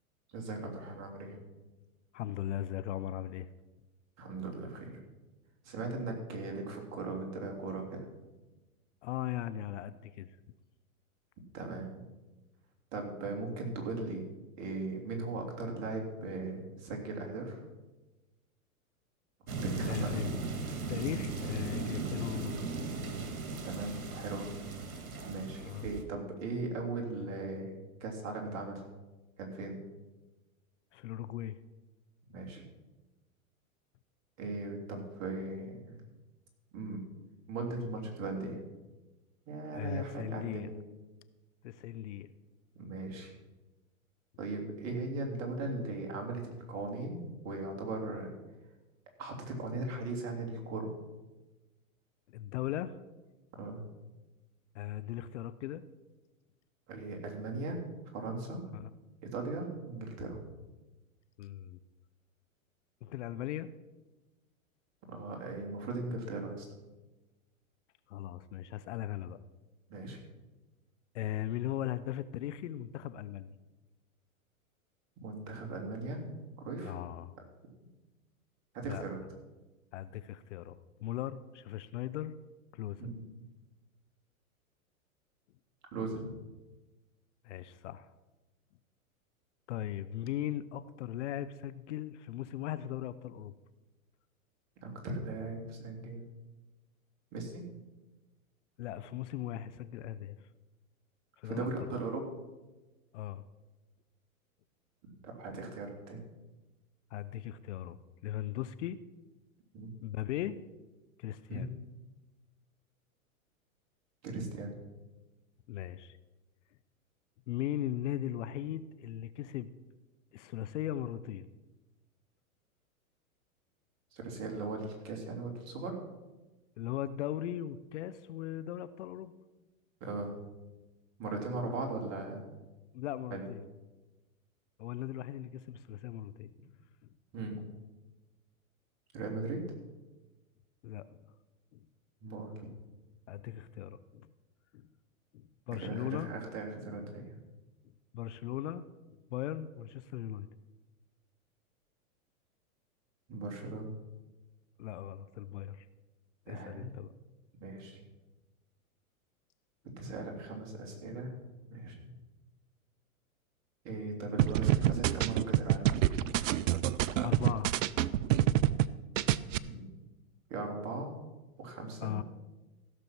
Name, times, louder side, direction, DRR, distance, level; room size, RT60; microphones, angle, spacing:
voice 1, 0.3-1.4 4.2-5.0 5.6-8.0 11.5-12.0 12.9-14.2 14.6-17.6 19.5-20.3 23.6-24.5 25.3-27.7 28.0-28.8 29.4-29.8 32.3-32.6 34.4-36.0 36.7-37.0 37.5-38.6 39.5-40.7 42.7-43.3 44.4-48.3 49.2-50.9 53.6-53.8 56.9-57.8 58.1-58.6 59.2-60.4 65.1-66.7 69.9-70.2 75.2-76.3 76.6-76.9 78.7-79.2 83.0-83.1 85.9-86.3 94.8-96.3 97.3-97.6 101.4-102.3 105.2-106.2 109.7-109.9 111.5-111.6 114.2-114.7 124.1-125.9 130.0-130.3 131.2-132.5 133.3-133.5 137.3-137.5 139.1-139.6 142.2-142.7 145.8-147.3 153.3-153.9 156.5-156.9 157.6-158.0 160.0-161.3 161.7-162.1 163.8-165.9 169.4-169.9 170.5-171.1 171.6-172.1, right 3 dB, 40° right, 1 dB, 3.2 m, -38 dB
voice 2, 2.1-3.5 9.0-10.3 19.8-20.4 20.9-22.6 25.6-25.9 30.9-31.6 39.7-40.7 41.6-42.3 52.3-53.0 54.7-55.8 58.7-58.9 61.4-61.8 63.0-63.7 68.1-69.4 71.1-73.6 76.8-77.3 78.9-79.0 79.9-82.3 82.7-83.1 87.4-88.1 89.7-93.5 98.8-100.5 101.4-102.0 103.1-103.4 107.1-109.0 110.0-110.6 111.2-111.7 115.7-116.2 117.5-119.7 120.3-121.5 126.8-129.3 132.9-133.6 134.8-136.5 140.8-141.2 141.7-141.9 143.3-144.3 144.7-144.9 145.3-146.3 148.1-148.9 149.3-150.5 154.8-155.9 156.5-157.1 167.2-167.7 172.0-172.2, left 12 dB, 55° left, 15 dB, 0.7 m, -38 dB
sound 1, 19.5-26.0, right 3 dB, 85° right, 1.8 m, -37 dB
sound 2, 164.4-168.9 169.2-169.6, right 13 dB, 60° right, 0.6 m, -27 dB
15.5 x 6.8 x 6.0 m, 1.1 s
hypercardioid pair, 115°, 43 cm